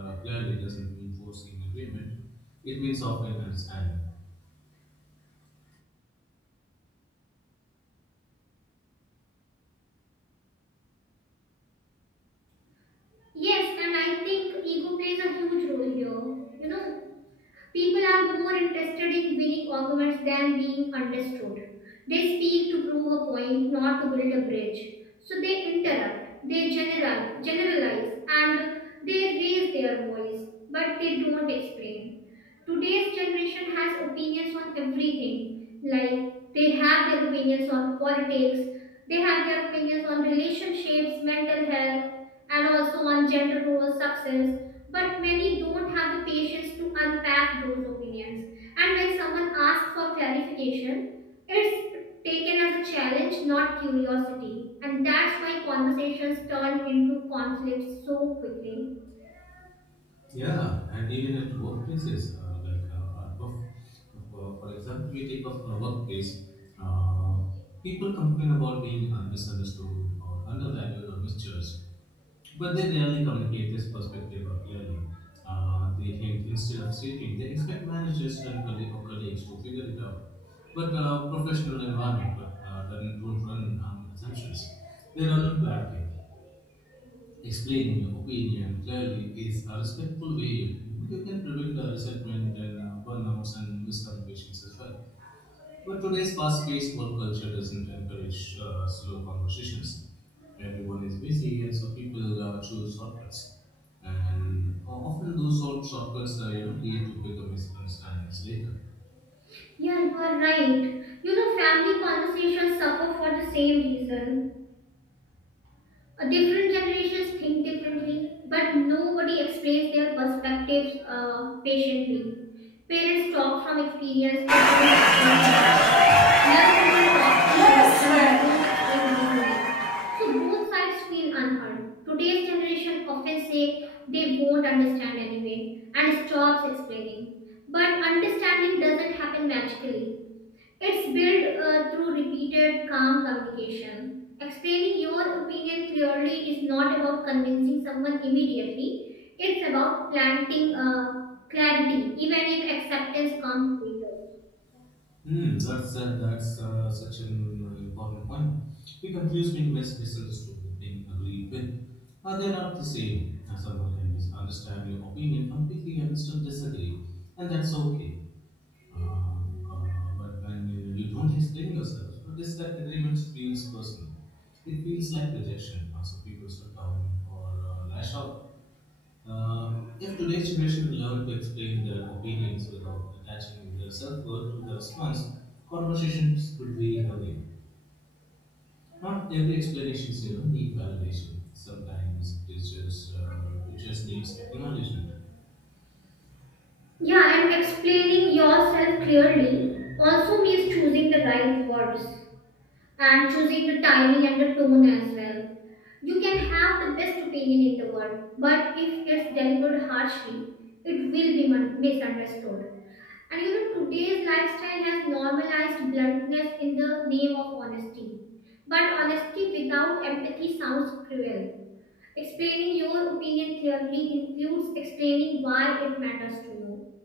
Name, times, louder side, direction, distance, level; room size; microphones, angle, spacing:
voice 1, 0.0-2.1 2.6-4.0 60.2-71.7 72.4-80.2 80.7-86.2 87.4-95.0 95.8-100.0 100.6-103.5 104.0-108.8 154.7-154.8 155.2-161.7 162.2-166.9 167.4-168.2 168.9-174.1 174.6-178.3 179.2-185.3 185.7-187.4 189.0-195.0, equal, 30° left, 1.2 m, -31 dB
voice 2, 13.3-17.2 17.6-24.9 25.2-32.1 32.7-38.8 39.1-42.2 42.5-44.6 44.9-51.1 51.5-58.9 59.2-59.7 80.6-80.7 82.2-82.3 82.6-82.7 86.4-86.5 86.9-87.4 92.4-92.5 95.2-95.3 95.6-95.9 109.5-114.4 116.2-122.4 122.9-129.8 130.2-137.3 137.7-140.2 140.8-149.0 149.4-154.2 168.9-169.1 169.5-169.8 179.7-179.8 182.8-182.9 188.9-189.0 193.2-193.7 194.3-194.6 197.0-202.2 203.0-205.5 206.0-210.4 210.8-218.2 218.7-221.5 222.1-226.8, left 1 dB, 70° right, 1.1 m, -25 dB
sound 1, 124.5-130.6, equal, 5° left, 0.5 m, -19 dB
3.2 x 2.6 x 4.0 m
head